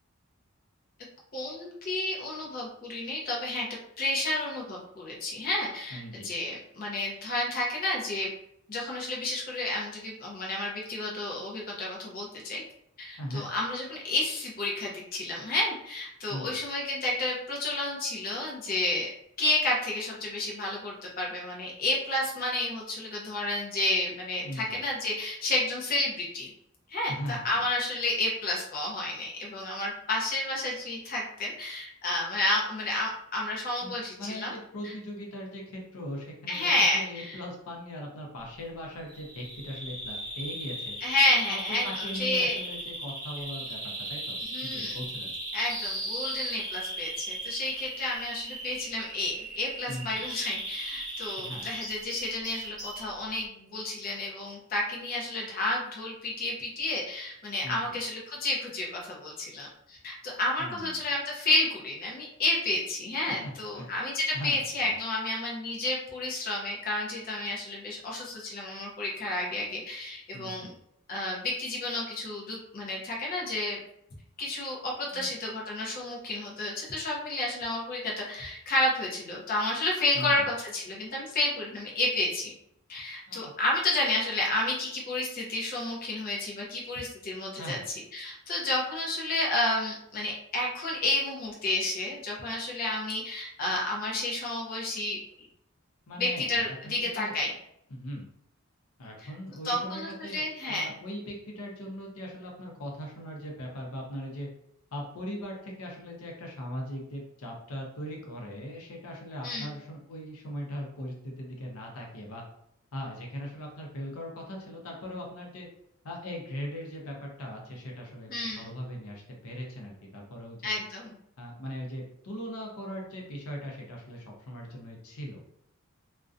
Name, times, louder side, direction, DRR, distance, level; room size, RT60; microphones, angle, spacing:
voice 1, 1.3-3.7 4.0-8.3 8.7-12.6 13.0-19.1 19.4-26.5 26.9-34.5 34.8-34.9 36.5-37.4 41.0-42.6 44.5-45.0 45.5-70.7 71.1-73.8 74.4-82.5 82.9-87.8 88.1-95.2 96.2-97.5 99.2-99.3 99.6-100.9 109.4-109.7 118.3-118.6 120.6-121.1, left 2 dB, 40° left, -3 dB, 0.6 m, -31 dB
voice 2, 5.9-6.3 13.2-13.5 16.3-16.6 24.4-24.8 27.1-27.4 33.8-40.9 41.5-45.3 49.9-50.2 51.4-51.7 57.6-58.0 60.6-61.0 63.4-63.9 64.3-64.9 70.3-70.7 75.1-75.3 80.1-80.5 83.3-83.4 87.6-87.9 96.1-96.4 96.8-97.3 97.9-98.3 99.0-104.5 104.9-112.4 112.9-115.7 116.0-120.8 121.4-125.4, equal, 85° left, 0 dB, 0.6 m, -39 dB
Bird vocalization bird call bird song, 39.1-53.1, right 1 dB, 15° right, 1.0 m, -37 dB
2.5 x 2.1 x 2.4 m, 0.75 s
head